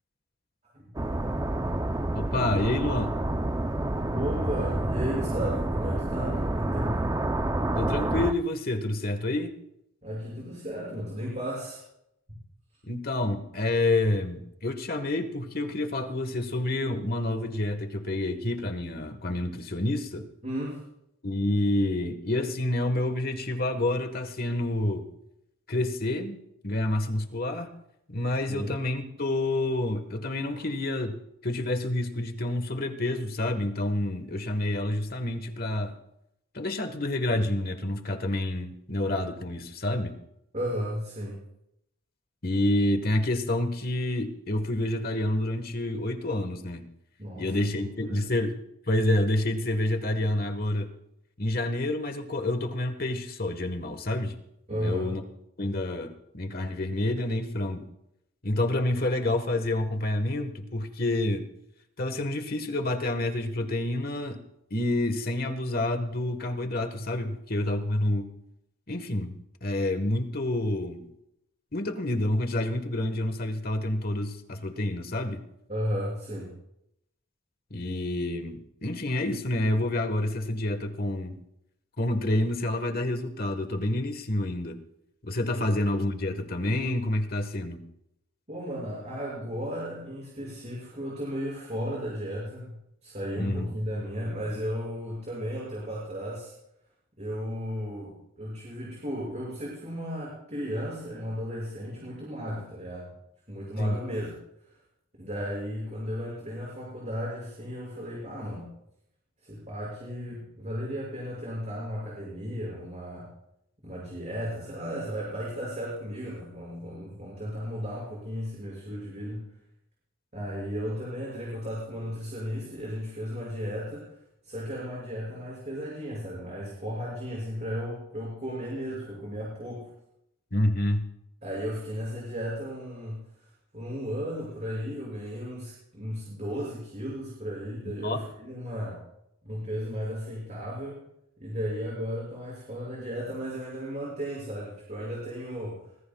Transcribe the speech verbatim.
Opa, e aí, mano? Opa, e aí, sabe? Como é que tá? Tô tranquilo e você, tudo certo aí? Aqui tudo certo, mano, tudo em paz. Então, é, eu te chamei porque eu queria falar com você sobre uma nova dieta que eu peguei aqui para minha, com a minha nutricionista. Hum, E, e assim, né, o meu objetivo agora tá sendo crescer, ganhar massa muscular, mas eu sim. também tô, eu também não queria que eu tivesse o risco de ter um sobrepeso, sabe? Então, eu chamei ela justamente para para deixar tudo regradinho, né, para não ficar também neurado com isso, sabe? Aham, sim. E tem a questão que eu fui vegetariano durante oito anos, né? E eu Nossa, deixei de ser, pois é, eu deixei de ser vegetariano agora em janeiro, mas eu, co- eu tô comendo peixe só de animal, sabe? Eu não aham, ainda nem carne vermelha, nem frango. Então, para mim foi legal fazer um acompanhamento, porque tava sendo difícil de eu bater a meta de proteína e sem abusar do carboidrato, sabe? Porque eu tava comendo, enfim, é muito muita comida, uma quantidade muito grande, eu não sabia se eu tava tendo todas as proteínas, sabe? aham, sim. E, enfim, é isso, né? Eu vou ver agora se essa dieta com, com o treino, se ela vai dar resultado. Eu tô bem no inicinho ainda. Você tá fazendo Uhum. alguma dieta também? Como é que tá sendo? Pô, mano, agora em específico eu tô meio fora da dieta. Saí um pouquinho Uhum. da minha, mas eu também, há um tempo atrás, eu, eu tive, tipo, eu sempre fui uma criança, um adolescente muito magro, tá ligado? Tipo, muito magro Sim. mesmo. E daí, quando eu entrei na faculdade, assim, eu falei, ah, mano, se pá que valeria a pena tentar uma academia, uma, uma dieta, sei lá, vai, vai que dá certo comigo, né? Vamos, vamos, vamos tentar mudar um pouquinho esse meu estilo de vida. Aí eu também entrei em contato com uma nutricionista e a gente fez uma dieta, só que era uma dieta mais pesadinha, sabe? Mais porradinha, assim, pra eu, pra eu comer mesmo, porque eu comia pouco. Uhum. Aí eu fiquei nessa dieta um, por um ano por aí, eu ganhei uns, uns doze quilos por aí, daí eu fiquei Ó. numa, num peso mais aceitável, e daí agora eu tô mais fora da dieta, mas eu ainda me mantenho, sabe? Tipo, eu ainda tenho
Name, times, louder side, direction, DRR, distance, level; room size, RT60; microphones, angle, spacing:
sound 1, 0.9-8.3, right 1 dB, 15° right, 0.5 m, -28 dB
voice 1, 2.1-3.2 7.8-9.5 12.9-20.2 21.2-25.1 25.7-26.4 26.6-27.7 28.1-31.1 31.4-35.9 36.5-40.2 42.4-46.8 47.4-48.5 48.9-50.9 51.4-54.4 54.7-55.2 55.6-57.8 58.4-61.5 62.0-64.4 64.7-68.3 68.9-71.1 71.7-75.4 77.7-81.4 82.0-84.8 85.2-87.8 93.4-93.7 103.8-104.0 130.5-131.0 138.0-138.2, left 1 dB, 45° left, 8 dB, 1.4 m, -28 dB
voice 2, 4.1-7.1 10.0-11.8 20.4-20.8 28.5-28.8 40.5-41.4 47.2-48.2 54.7-55.1 75.7-76.5 85.6-85.7 88.5-92.7 93.0-96.5 97.2-103.1 103.5-104.4 105.2-108.7 109.4-113.3 113.8-119.4 120.3-124.2 124.4-129.9 131.4-133.5 133.7-139.0 139.4-141.0 141.4-145.8, equal, 30° right, -4 dB, 6.3 m, -34 dB
24.5 x 21.0 x 2.4 m, 0.81 s
head